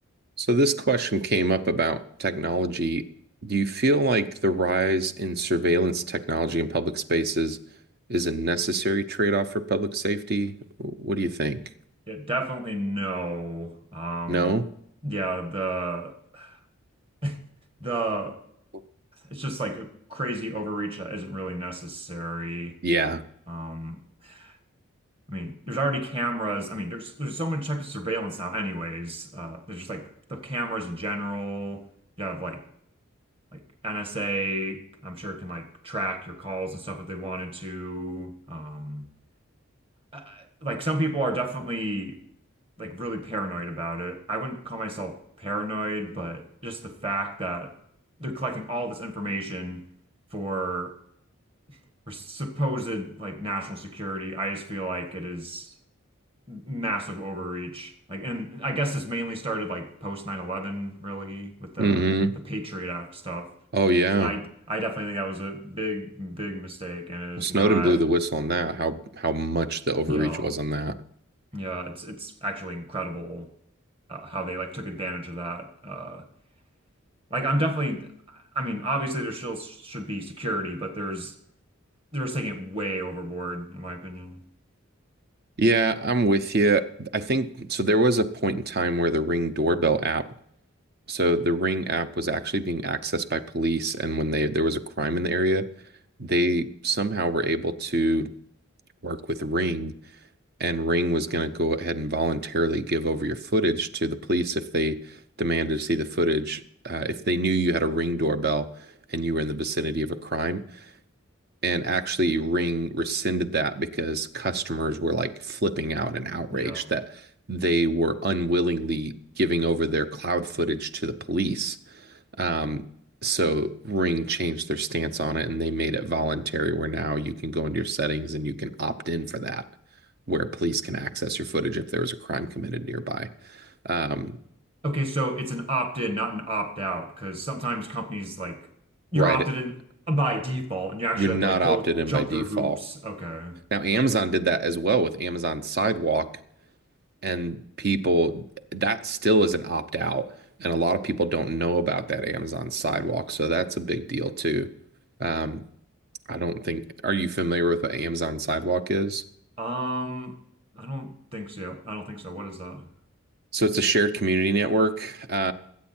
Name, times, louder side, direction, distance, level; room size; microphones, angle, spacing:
voice 1, 0.4-3.0 3.4-7.6 8.1-11.6 14.3-14.6 22.8-23.2 61.8-62.3 63.7-64.3 67.4-71.0 85.6-90.3 91.1-95.7 96.2-98.3 99.0-99.9 100.6-110.9 111.6-122.1 122.4-122.8 123.2-129.6 130.3-134.4 139.1-139.5 141.1-142.8 143.7-146.3 147.2-148.5 148.7-150.3 150.6-154.7 155.2-155.6 156.3-159.2 163.5-165.5, right 2 dB, 50° right, 0.8 m, -25 dB
voice 2, 12.1-14.5 15.0-16.6 17.2-17.4 17.8-18.4 19.3-22.7 23.5-24.6 25.3-31.9 32.2-32.6 33.5-39.1 40.1-42.2 42.8-47.7 48.2-49.8 50.3-51.0 51.7-51.8 52.1-55.7 56.5-63.5 64.2-68.0 70.1-70.5 71.5-73.5 74.1-76.2 77.3-81.3 82.1-84.4 116.5-116.9 134.8-138.6 139.1-139.7 140.1-143.6 143.9-144.1 159.6-160.3 160.7-162.9, right 1 dB, 25° right, 1.7 m, -31 dB
20.5 x 8.6 x 4.4 m
head